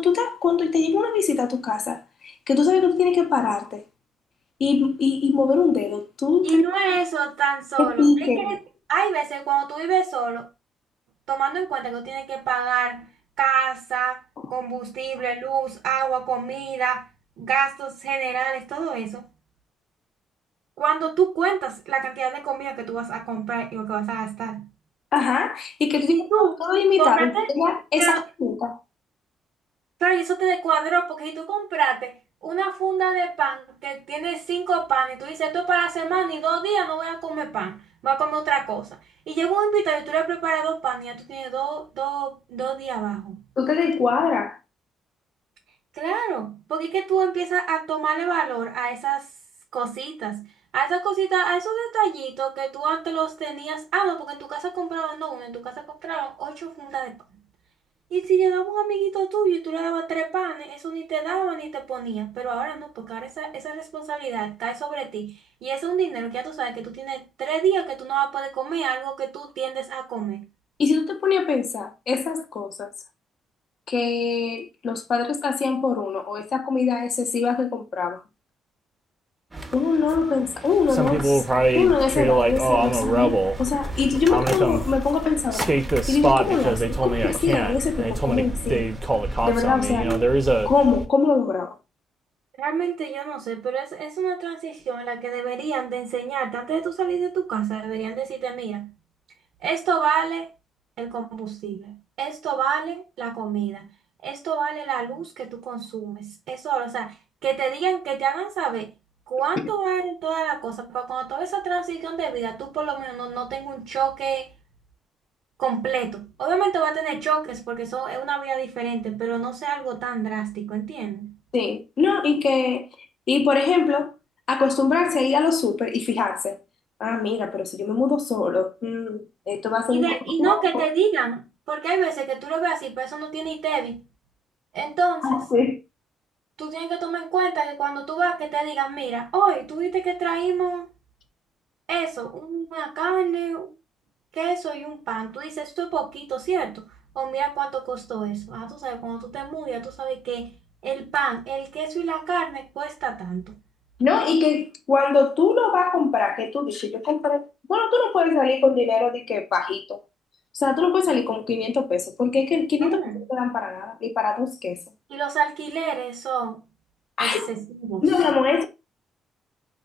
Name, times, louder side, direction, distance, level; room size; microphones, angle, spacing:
voice 1, 0.0-3.8 4.6-6.6 7.8-8.6 25.1-26.3 26.6-28.8 43.6-44.6 70.8-72.9 73.9-78.2 79.7-81.4 81.7-85.7 86.1-88.9 89.4-90.1 90.6-91.7 121.5-122.9 123.3-124.1 124.5-126.6 127.0-130.1 130.4-130.8 135.2-135.8 154.0-160.0 160.5-164.8 167.2-167.5 168.0-168.6, left 5 dB, 60° left, 0.6 m, -22 dB
voice 2, 6.4-8.6 8.9-10.5 11.3-13.1 13.4-14.2 14.5-17.0 17.4-19.2 20.8-24.7 26.0-26.6 27.0-27.5 28.0-28.2 30.0-32.2 32.4-39.0 39.3-43.4 46.0-49.3 49.7-57.2 58.1-70.5 90.0-90.2 92.6-98.9 99.6-100.5 101.0-103.8 104.2-107.1 107.4-108.9 109.3-114.5 115.6-121.4 129.9-134.0 134.7-135.4 136.6-140.9 141.9-143.7 144.4-146.8 147.2-150.5 150.8-153.6 162.8-163.2 165.1-166.6 167.2-168.0, right 7 dB, 80° right, 0.4 m, -26 dB
sound 1, 79.5-91.0, right 2 dB, 15° right, 0.5 m, -24 dB
2.5 x 2.1 x 3.7 m
cardioid pair, 90°, 0 cm